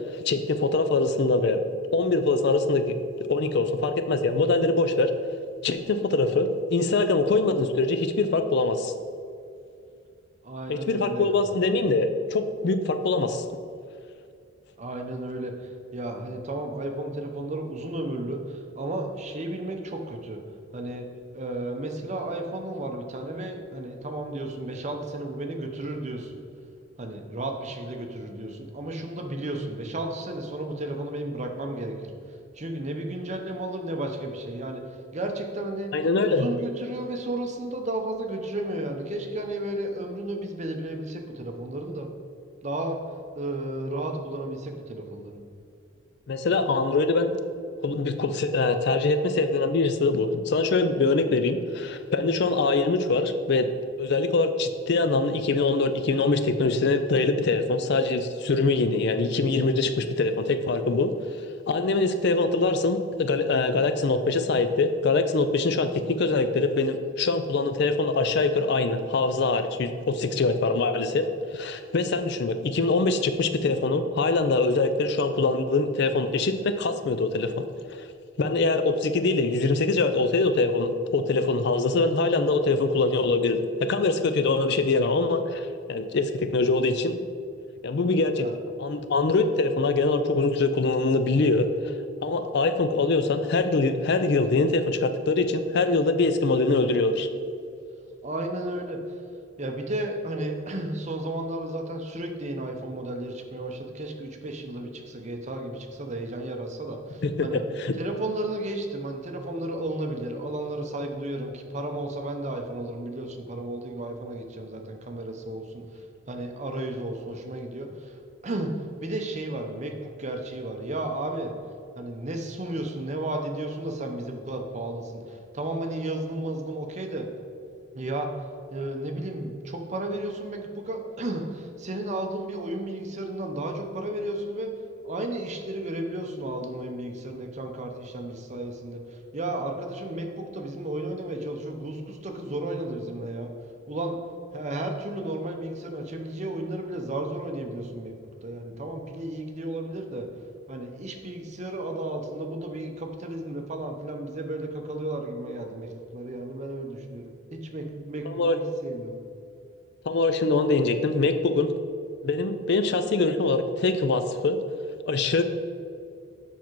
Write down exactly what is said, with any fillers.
çektiğin fotoğraf arasında veya on bir Plus'ın arasındaki on iki olsun fark etmez yani modelleri boş ver. Çektiğin fotoğrafı Instagram'a koymadığın sürece hiçbir fark bulamazsın. Aynen hiçbir fark bulamazsın demeyeyim de çok büyük fark bulamazsın. Aynen öyle. Ya hani tamam iPhone telefonları uzun ömürlü ama şeyi bilmek çok kötü. Hani e, mesela iPhone'um var bir tane ve hani tamam diyorsun beş altı sene bu beni götürür diyorsun. Hani rahat bir şekilde götürür diyorsun. Ama şunu da biliyorsun. beş altı sene sonra bu telefonu benim bırakmam gerekir. Çünkü ne bir güncelleme alır ne başka bir şey. Yani gerçekten hani aynen öyle. Uzun götürüyor ve sonrasında daha fazla götüremiyor yani. Keşke hani böyle ömrünü biz belirleyebilsek bu telefonların da daha e, rahat kullanabilsek bu telefonları. Mesela Android'i ben bir tercih etme sebeplerinden birisi de bu. Sana şöyle bir örnek vereyim. Bende şu an A yirmi üç var ve özellik olarak ciddi anlamda iki bin on dört iki bin on beş teknolojisine dayalı bir telefon. Sadece sürümü yeni yani iki bin yirmide çıkmış bir telefon. Tek farkı bu. Annemin eski telefonu hatırlarsın Galaxy Note beşe sahipti. Galaxy Note beşin şu an teknik özellikleri benim şu an kullandığım telefonla aşağı yukarı aynı. Hafıza hariç yüz otuz sekiz gigabayt var maalesef. Ve sen düşün bak iki bin on beşte çıkmış bir telefonun halen daha özellikleri şu an kullandığım telefon eşit ve kasmıyordu o telefon. Ben eğer otuz iki değil de yüz yirmi sekiz gigabayt olsaydı o telefonun, o telefonun hafızası ben halen daha o telefonu kullanıyor olabilirdim. Ya kamerası kötüydü ona bir şey diyemem ama yani eski teknoloji olduğu için yani bu bir gerçek. Android telefonlar genel olarak çok uzun süre kullanılabiliyor. Ama iPhone alıyorsan her yıl her yıl yeni telefon çıkarttıkları için her yılda bir eski modelini öldürüyorlar. Aynen öyle. Ya bir de hani son zamanlarda zaten sürekli yeni iPhone modelleri çıkmaya başladı. Keşke üç beş yılda bir çıksa, G T A gibi çıksa da heyecan yaratsa da. Hani telefonlarına geçtim. Hani telefonları alınabilir. Alanlara saygı duyuyorum ki param olsa ben de iPhone alırım biliyorsun. Param olduğu gibi iPhone'a geçeceğim zaten. Kamerası olsun. Hani arayüzü olsun hoşuma gidiyor. Bir de şey var, MacBook gerçeği var. Ya abi hani ne sunuyorsun, ne vaat ediyorsun da sen bize bu kadar pahalısın. Tamam hani yazılım yazılım okey de ya e, ne bileyim çok para veriyorsun MacBook'a senin aldığın bir oyun bilgisayarından daha çok para veriyorsun ve aynı işleri görebiliyorsun aldığın oyun bilgisayarının ekran kartı işlemcisi sayesinde. Ya arkadaşım MacBook'ta bizimle oyun oynamaya çalışıyor. Gus takı zor oynadı bizimle ya. Ulan her türlü normal bilgisayarın açabileceği oyunları bile zar zor oynayabiliyorsun MacBook'ta yani. Tamam pili iyi gidiyor olabilir de hani iş bilgisayarı adı altında bu da bir kapitalizm ve falan filan bize böyle kakalıyorlar gibi geldi MacBook'ları yani ben öyle düşünüyorum. Hiç MacBook'u sevmiyorum. Tam olarak şimdi onu değinecektim. MacBook'un benim benim şahsi görüşüm olarak tek vasfı aşırı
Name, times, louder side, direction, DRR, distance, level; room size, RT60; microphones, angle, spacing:
voice 1, 0.3-1.6 1.9-3.0 3.3-5.1 5.6-8.9 10.7-13.4 35.9-36.5 46.3-47.4 47.8-53.7 54.0-61.1 61.7-71.3 71.5-77.6 77.9-78.0 78.4-87.2 87.8-88.5 88.8-91.7 92.2-97.3 107.2-108.0 158.3-158.6 160.1-161.7 162.2-164.6 165.1-165.4, left 3 dB, 55° left, 10 dB, 0.4 m, -23 dB
voice 2, 10.4-11.4 14.8-20.4 20.7-21.0 21.3-26.4 27.0-32.0 32.6-34.8 35.1-35.9 36.2-42.1 42.6-43.0 43.4-45.4 88.4-88.6 88.9-89.0 98.2-99.0 99.6-107.6 108.0-115.8 116.3-118.1 118.4-118.7 119.0-119.9 120.2-121.6 122.0-127.3 127.9-128.3 128.7-134.7 135.0-143.5 143.9-144.2 144.5-148.1 148.4-150.3 150.7-159.2, right 1 dB, 35° right, 4 dB, 0.7 m, -33 dB
7.2 x 5.8 x 4.6 m, 2.4 s
head